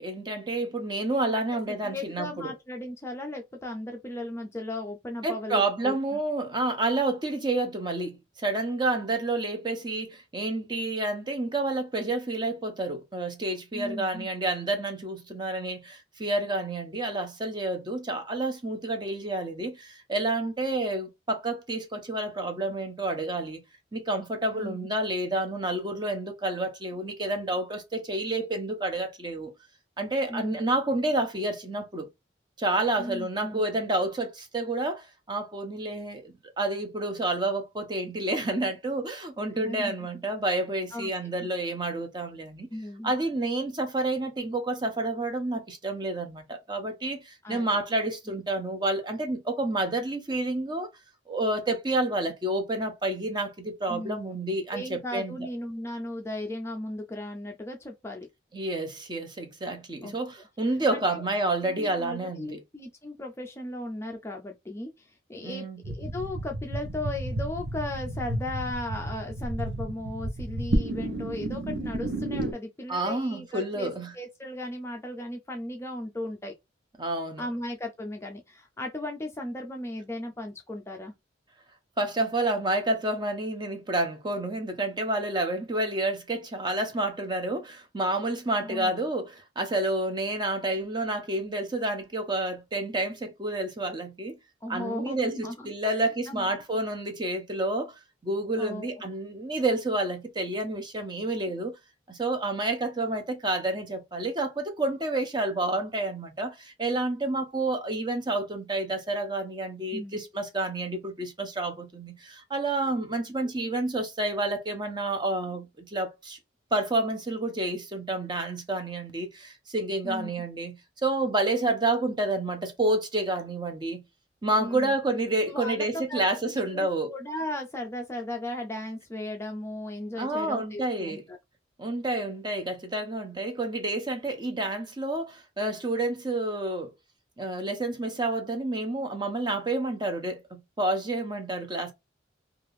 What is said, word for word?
ఏంటంటే ఇప్పుడు నేను అలానే అంటే ఉండేదాన్ని సెపరేట్‌గా చిన్నప్పుడు. మాట్లాడించాలా? లేకపోతే అందరి పిల్లల మధ్యలో ఓపెన్ ఏ అప్ ప్రాబ్లము అవ్వలేకపోతున్నా ఆ! అలా ఒత్తిడి చేయొద్దు మళ్ళీ. సడెన్‌గా అందరిలో లేపేసి ఏంటి అంటే ఇంకా వాళ్ళకి ప్రెషర్ ఫీల్ అయిపోతారు. ఆహ్, స్టేజ్ ఫియర్ హుహు. గానియండి, అందరు నన్ను చూస్తున్నారని ఫియర్ గానియండి, అలా అస్సలు చేయొద్దు. చాలా స్మూత్‌గా డీల్ చేయాలిది. ఎలా అంటే పక్కకు తీసుకొచ్చి వాళ్ళ ప్రాబ్లమ్ ఏంటో అడగాలి. "నీకు కంఫర్టబుల్ హ్మ్. ఉందా? లేదా? నువ్వు నలుగురిలో ఎందుకు కలవట్లేవు? నీకేదైనా డౌట్ వస్తే చెయ్యి లేపి ఎందుకు అడగట్లేవు?" అంటే అన్ హ్మ్. నాకుండేది ఆ ఫియర్ చిన్నప్పుడు. చాలా అసలు. నాకు హుహు. ఏదైనా డౌట్స్ వస్తే కూడా ఆ! పోనీలే అది ఇప్పుడు సాల్వ్ అవ్వకపోతే ఏంటిలే అన్నట్టు ఉంటుండే అన్నమాట. భయపేసి ఓకే. అందరిలో ఏం అడుగుతాంలే అని. హ్మ్. అది నేను సఫర్ అయినట్టు ఇంకొకరు సఫర్ అవ్వడం నాకిష్టం లేదన్నమాట. కాబట్టి నేను అదే. హ్మ్. మాట్లాడిస్తుంటాను. వాళ్ళు అంటే ఒక మదర్‌లీ ఫీలింగు ఆహ్, తెప్పియాలి వాళ్ళకి. ఓపెన్ అప్ అయ్యి నాకిది ప్రాబ్లమ్ హ్మ్. ఉంది అని "ఏం కాదు చెప్పేంత. నేనున్నాను ధైర్యంగా ముందుకు రా" అన్నట్టుగా చెప్పాలి. Yes. Yes. Exactly. So, okay. ఉంది ఒక అంటే అమ్మాయి ఇప్పుడు ఆల్రెడీ మీరు అలానే ఆల్రెడీ ఉంది. టీచింగ్ ప్రొఫెషన్‌లో ఉన్నారు కాబట్టి, ఏ హ్మ్. ఏదో ఒక పిల్లలతో ఏదో ఒక సరదా ఆహ్, సందర్భమో, సిల్లీ ఈవెంటో ఏదో ఒకటి నడుస్తూనే ఉంటది. ఆ! పిల్లలయిగా ఫుల్లు. చేసే చేష్టలు గాని, మాటలు గాని ఫన్నీగా ఉంటూ ఉంటాయి. అవును. అమాయకత్వమే గాని. అటువంటి సందర్భం ఏదైనా పంచుకుంటారా? ఫస్ట్ ఆఫ్ ఆల్ అమాయకత్వం అని నేనిప్పుడు అనుకోను. ఎందుకంటే వాళ్ళు పదకొండు, పన్నెండు ఇయర్స్‌కే చాలా స్మార్ట్ ఉన్నారు. మామూలు స్మార్ట్ అవును. గాదు. అసలు నేను ఆ టైంలో నాకేం తెలుసు దానికి ఒక పది టైమ్స్ ఎక్కువ తెలుసు వాళ్ళకి. అన్నీ తెలుసు. చ్ ఓహ్! పిల్లలకి స్మార్ట్ ఫోన్ ఉంది చేతిలో. గూగుల్ ఉంది. ఓహ్! అన్నీ తెలుసు వాళ్ళకి. తెలియని విషయం ఏమీ లేదు. సో, అమాయకత్వం అయితే కాదనే చెప్పాలి. కాకపోతే కొంటె వేషాలు బావుంటాయన్నమాట. ఎలా అంటే మాకు ఈవెంట్స్ అవుతుంటాయి. దసరా గానియండి, హ్మ్. క్రిస్మస్ గానియండి, ఇప్పుడు క్రిస్మస్ రాబోతుంది. అలా మంచి మంచి ఈవెంట్స్ ఒస్తాయి. వాళ్ళకేమన్నా ఆహ్, ఇట్లా ష్ పెర్ఫార్మన్స్‌లు కూడా చేయిస్తుంటాం. డాన్స్ కానియండి, సింగింగ్ హ్మ్. గానియండి. సో, భలే సరదాగుంటదనమాట. స్పోర్ట్స్ డే గానివ్వండి. మాకు హ్మ్. కూడా కొన్ని డే కొన్ని వాళ్ళతో డేస్ కలిసి క్లాసెస్ టీచర్స్ ఉండవు. కూడా సరదా సరదాగా డాన్స్ వేయడము, ఆ! ఎంజాయ్ చేయడం చేస్తూ ఉంటాయి. ఉంటారు. ఉంటాయి. ఉంటాయి. ఖచ్చితంగా ఉంటాయి. కొన్ని డేస్ అంటే ఈ డాన్స్‌లో ఆహ్, స్టూడెంట్స్ ఆహ్, లెసన్స్ మిస్ అవ్వద్దని మేము మమ్మల్ని ఆపేయమంటారు. డే పాజ్ చేయమంటారు క్లాస్.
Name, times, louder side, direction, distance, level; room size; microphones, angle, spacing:
voice 1, 0.0-2.5 5.2-23.6 23.9-29.5 30.0-32.1 32.6-42.7 43.0-50.9 51.3-55.3 58.5-62.6 65.4-65.8 72.9-74.1 77.0-77.4 82.0-94.4 94.7-101.7 102.1-116.4 116.7-124.0 124.4-127.1 130.2-131.2 131.8-136.9 137.4-141.9, right 2 dB, 25° right, 0.6 m, -29 dB
voice 2, 1.7-6.0 13.7-14.3 24.5-24.8 30.3-30.5 33.0-33.6 39.5-39.9 40.9-41.5 42.7-43.1 47.4-47.7 53.9-54.4 54.7-58.3 60.0-60.2 60.9-61.2 61.6-76.5 77.4-81.1 88.6-89.0 94.6-96.4 98.6-99.0 109.9-110.2 120.0-120.3 124.6-124.9 125.5-131.4, left 1 dB, 15° left, 0.4 m, -36 dB
sound 1, 65.8-72.5, right 1 dB, 90° right, 0.7 m, -31 dB
3.3 x 2.4 x 2.6 m
head